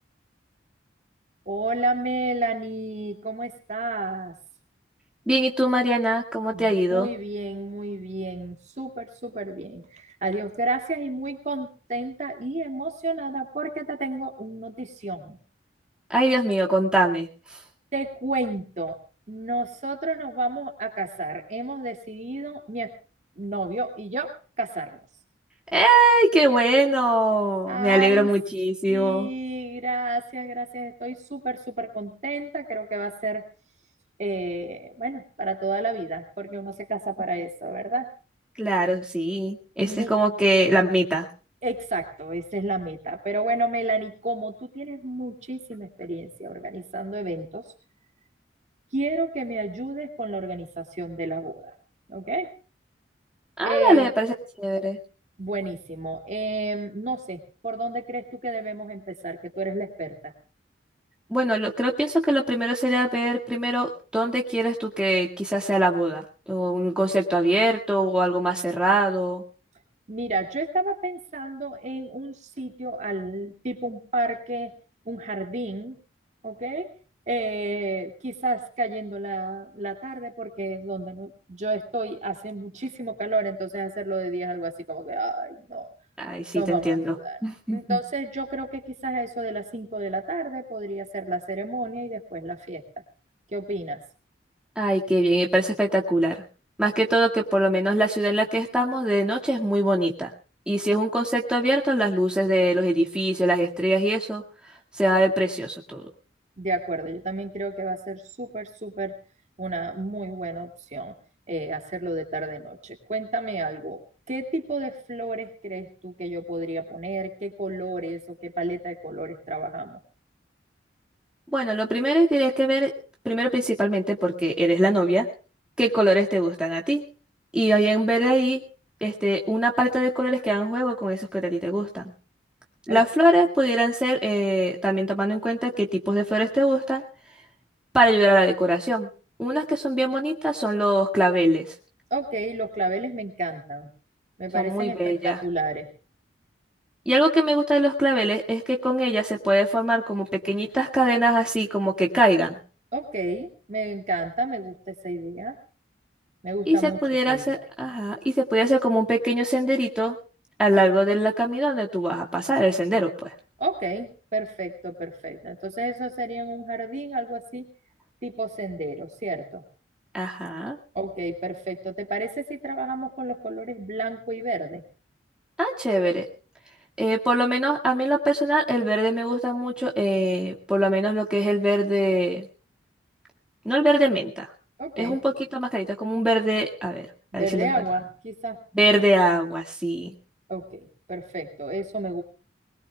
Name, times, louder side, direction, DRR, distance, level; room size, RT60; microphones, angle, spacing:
voice 1, 1.5-4.4 6.5-15.4 17.9-19.0 19.3-22.9 23.4-25.0 27.7-28.3 28.9-33.4 34.2-38.1 39.8-40.1 41.6-47.7 48.9-51.8 52.1-52.5 53.6-54.1 55.4-60.3 70.1-74.7 75.1-76.0 76.4-76.9 77.3-85.9 86.5-87.4 87.7-92.8 93.5-94.0 106.6-109.2 109.6-111.1 111.5-114.0 114.3-120.0 132.9-133.0 142.1-143.9 144.4-145.0 145.2-145.9 152.9-155.6 156.4-157.0 157.3-157.6 163.6-167.7 168.2-169.6 170.9-174.8 184.8-185.2 187.3-188.6 190.5-192.2, right 2 dB, 40° right, 4 dB, 2.3 m, -30 dB
voice 2, 5.3-7.1 16.1-17.3 25.7-29.3 38.6-41.3 53.6-55.0 61.3-69.4 86.2-87.1 87.4-88.0 94.8-96.4 96.8-100.3 100.7-104.4 105.0-106.0 121.5-122.9 123.2-125.3 125.8-127.0 127.5-128.6 129.0-132.0 132.9-137.0 137.9-139.1 139.4-141.7 144.5-145.4 147.1-152.6 156.7-160.2 160.6-163.3 170.1-170.8 175.6-176.3 177.0-182.5 183.7-184.5 185.0-187.0 187.3-187.7 188.7-190.1, right 1 dB, 5° right, -2 dB, 2.0 m, -22 dB
23.0 x 21.0 x 2.3 m, 0.35 s
head